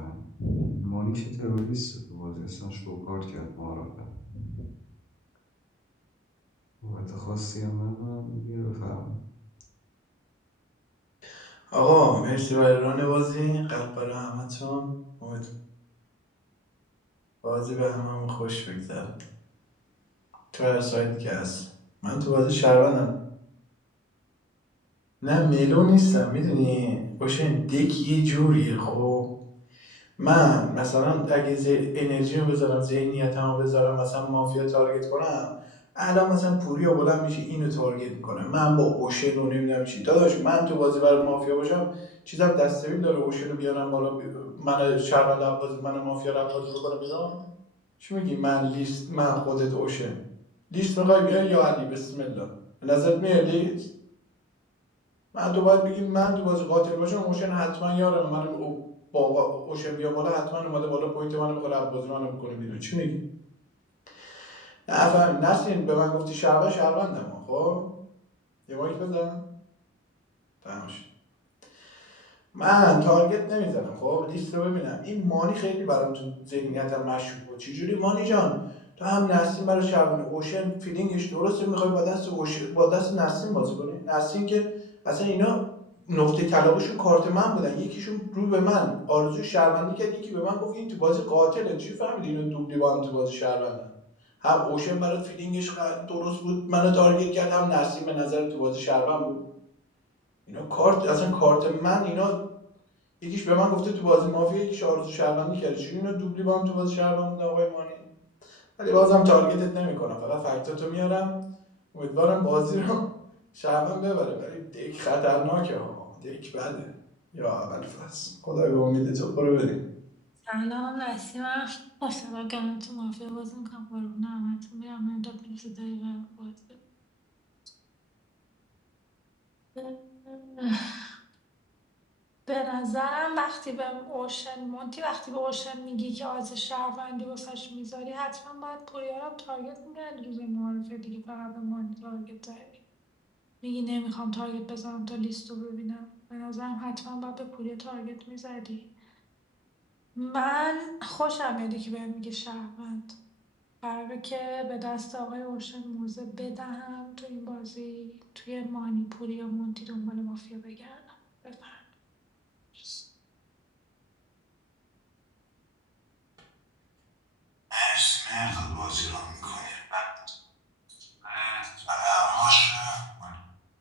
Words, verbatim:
ما نیک تروریست تو بازی اصلا شوکارت کرد معرفه. بابت خاصی هم ندارم دیگه، بفرمایید. آقا مرسی برای ران بازی، قلب برای همتون. بازی به همه خوش بگذره تو هر سایتی که هست. من تو بازی شهروندم، نه ملو نیستم. میدونی باشین دک یه جوریه. خب من مثلا اگه ز... انرژی رو بذارم، ذهنیتم رو بذارم مثلا مافیا تارگت کنم، الان مثلا پوریا بلند میشه اینو تارگت میکنه، من با اوشن رو نمیدونم چی. داداش من تو بازی برای مافیا باشم چیزم دستبیل داره اوشن رو بیارم بالا، بی... من شهروند بازی، من مافیا رو بازی بکنم بیرون. چی میگی؟ من لیست، من خودت اوشن لیست میخوای بیاری یا علی؟ بسم الله. به نظرت میاد لیست؟ من تو باید بگیم من تو بازی قاتل باشم اوشن حتما یارم، من با اوشن بیام بالا حتما اومده بالا پوینت منو میخوره، بازی منو بکنه بیرون. چی میگی؟ نفهم. نسرین به من گفتی شهروند، شهروندم. خب یه مایک بزن تماش. من تارگت نمیزنم. خب لیست رو ببینم. این مانی خیلی برام تو ذهنیتم مشکوک بود. چجوری مانی جان تو هم نسرین برای شهروند، اوشن فیلینگش درسته، میخوای با دست اوشن با دست نسرین بازی کنی؟ نسرین که اصلا اینا نقطه طلبشون کارت من بودن، یکیشون رو به من آرزو شهروندی کرد، یکی به من گفت این تو بازی قاتله. چی فهمیدی اینا دوبلی با هم تو بازی شهروندن؟ هم اوشن برات فیلینگش درست بود منو تارگت کرد، هم نسرین به نظر تو بازی شهروند بود. اینا کارت اصلا کارت من، اینا یکیش به من گفته تو بازی مافیا، یکیش آرزو شهروندی کرد. چون اینا دوبلی با هم تو بازی شهروند بودن آقای مانی. ولی بازم تارگتت نمیکنم، فقط فکتاتو میارم. امیدوارم بازی رو شهروند ببره، ولی دک خطرناکه ها، دک بده. یا اول فصل خدای به امید تو برو بریم. سلام نسیمم، خوشحالم که من تو مافیا بازی میکنم. قربون همتون میرم. من تا دوست دارم بازی به نظرم وقتی به اوشن مونتی وقتی به اوشن میگی که آز شهروندی واسش میذاری، حتما باید پوریا رو تارگت میگردی روز معارفه دیگه. فقط به مونتی تارگت داری، میگی نمیخوام تارگت بزنم تا لیست رو ببینم. به نظرم حتما باید به پوریا تارگت میزدی. من خوشم میادی که بهم میگه شهروند، قراره که به دست آقای اوشن موزه بدهم تو این بازی، توی مانی پوریا مونتی دنبال مافیا بگردم. بفهم. مرسی مرداد بازی رو میکنی. برای هماش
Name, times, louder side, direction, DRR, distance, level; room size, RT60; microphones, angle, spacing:
voice 1, 0.0-4.0 4.3-4.6 6.8-9.2, equal, 85° left, 1 dB, 0.7 m, -32 dB
voice 2, 11.2-14.9 15.2-15.4 17.4-19.1 20.5-21.6 22.0-23.1 25.2-29.2 29.8-35.5 35.9-41.8 42.3-47.4 48.1-50.1 50.7-52.5 52.8-53.7 55.3-58.7 59.1-63.2 64.2-67.9 68.7-69.4 70.6-71.0 72.5-78.5 79.0-84.6 85.0-85.6 86.1-93.9 94.4-99.4 100.5-102.4 103.2-108.0 108.8-111.3 111.9-113.0 113.6-116.8 117.3-119.7, left 1 dB, 45° left, -2 dB, 0.8 m, -24 dB
voice 3, 120.4-126.5 129.8-129.9 130.2-131.2 132.5-142.7 143.6-148.8 150.2-153.0 153.8-161.2 161.4-161.8 162.8-163.0, right 1 dB, ahead, 2 dB, 0.4 m, -34 dB
voice 4, 167.7-170.0 171.2-173.4, right 2 dB, 20° right, -3 dB, 0.9 m, -26 dB
3.3 x 2.2 x 3.3 m, 0.71 s
head